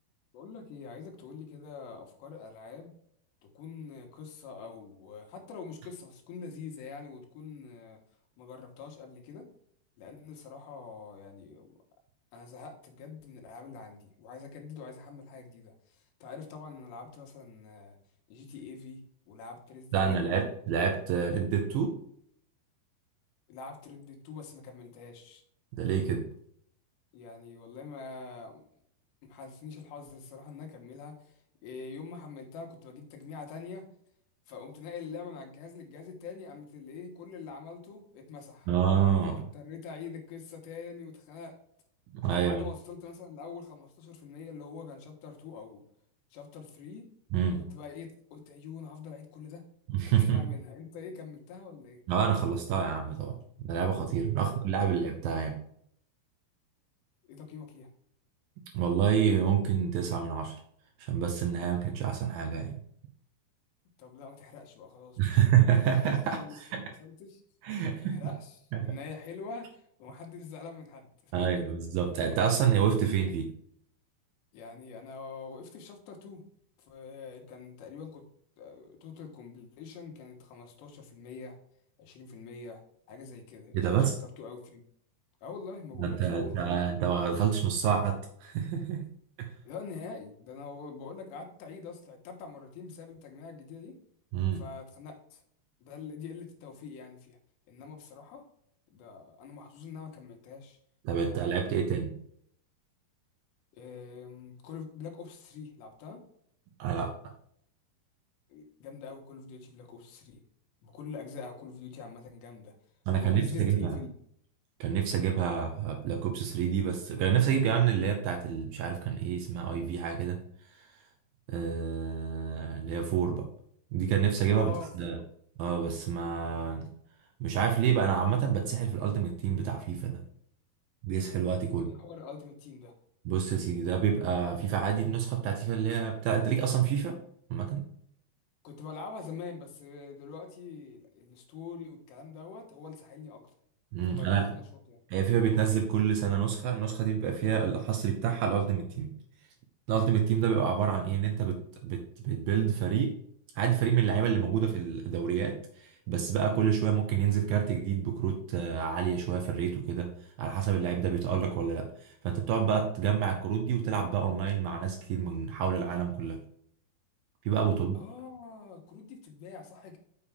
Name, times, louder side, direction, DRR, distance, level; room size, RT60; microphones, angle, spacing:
voice 1, 0.3-2.9 3.4-8.0 8.4-9.5 10.0-11.8 12.3-18.0 18.3-20.6 23.5-25.4 27.1-28.6 29.2-33.9 34.5-38.7 39.3-41.6 42.4-45.8 46.3-47.1 47.6-49.7 50.0-52.0 54.4-54.8 57.2-57.9 64.0-65.5 66.3-67.4 67.9-71.7 74.5-76.5 76.8-78.3 78.6-81.6 82.0-82.8 83.1-84.8 85.4-86.8 89.6-94.0 94.6-95.4 95.8-97.4 97.7-98.5 98.9-100.8 101.2-102.0 103.7-106.2 108.5-110.4 110.8-112.8 113.2-114.1 124.5-125.3 131.7-132.9 138.7-143.5 144.1-145.0 167.7-170.0, left 5 dB, 80° left, 3 dB, 3.5 m, -45 dB
voice 2, 19.9-22.0 25.7-26.3 38.7-39.4 42.1-42.6 47.3-47.7 49.9-50.5 52.1-55.6 58.7-60.6 61.0-62.8 65.2-66.8 67.6-68.3 68.7-69.0 71.3-73.5 83.7-84.2 86.0-89.1 89.4-89.5 94.3-94.6 101.1-102.2 106.8-107.2 113.1-114.0 114.8-120.9 121.5-123.5 123.9-125.2 125.6-126.9 127.4-130.2 131.0-131.9 133.3-137.2 137.5-137.8 143.9-144.5 145.1-149.1 149.9-153.2 153.6-166.4 167.5-168.0, right 8 dB, 75° right, 5 dB, 2.2 m, -28 dB
7.0 x 6.6 x 3.6 m, 0.66 s
omnidirectional pair, 4.9 m